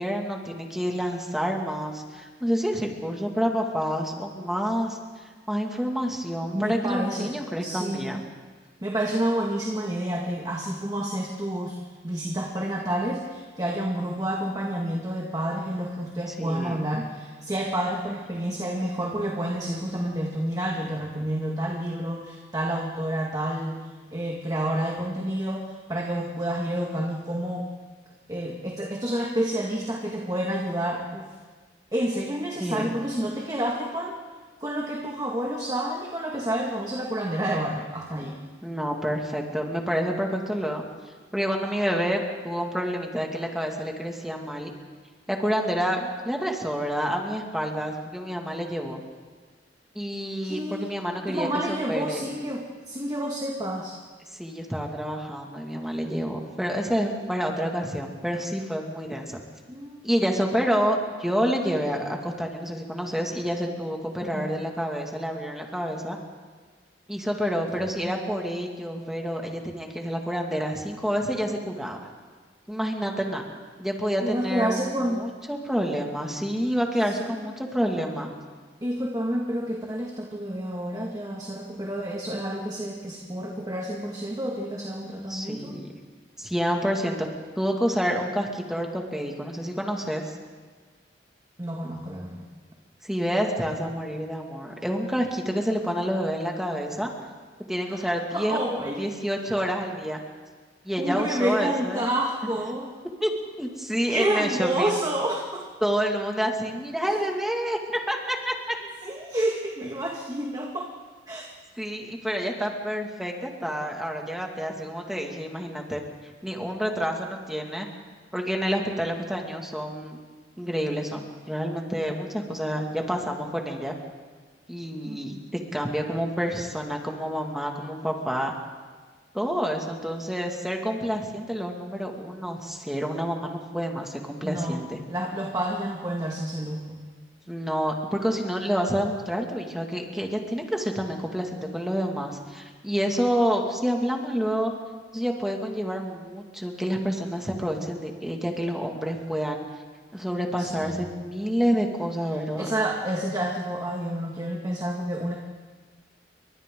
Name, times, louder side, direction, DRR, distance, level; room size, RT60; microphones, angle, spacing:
voice 1, 0.0-5.0 5.5-8.2 16.4-16.7 32.6-32.9 38.6-40.8 41.3-44.7 45.3-46.0 46.2-49.0 50.0-52.2 54.4-59.4 60.0-66.2 67.1-72.0 72.7-73.4 73.8-78.3 85.3-85.9 86.4-87.3 87.6-90.2 93.0-97.1 97.7-98.6 99.0-100.2 100.9-102.1 103.2-103.3 103.6-105.0 105.8-107.8 108.1-108.8 111.8-116.0 116.4-117.9 118.3-120.2 120.6-124.0 124.7-125.3 125.7-128.5 129.3-135.0 137.5-144.7 145.1-149.7 150.1-152.7, equal, ahead, 1 dB, 2.1 m, -28 dB
voice 2, 6.5-7.3 7.6-8.1 8.8-11.8 12.0-27.7 28.3-31.3 31.9-34.2 34.6-38.4 50.4-50.9 51.3-54.0 59.7-60.0 64.2-64.5 67.8-68.4 74.2-75.2 77.1-77.6 78.8-85.8 91.6-92.5 97.9-98.0 98.3-99.0 101.0-102.9 104.1-105.7 109.0-110.9 111.3-111.5 125.1-125.5 134.4-137.0 150.6-151.1 152.6-155.3, right 1 dB, 20° right, -1 dB, 1.9 m, -29 dB
30.0 x 24.5 x 3.8 m, 1.5 s
head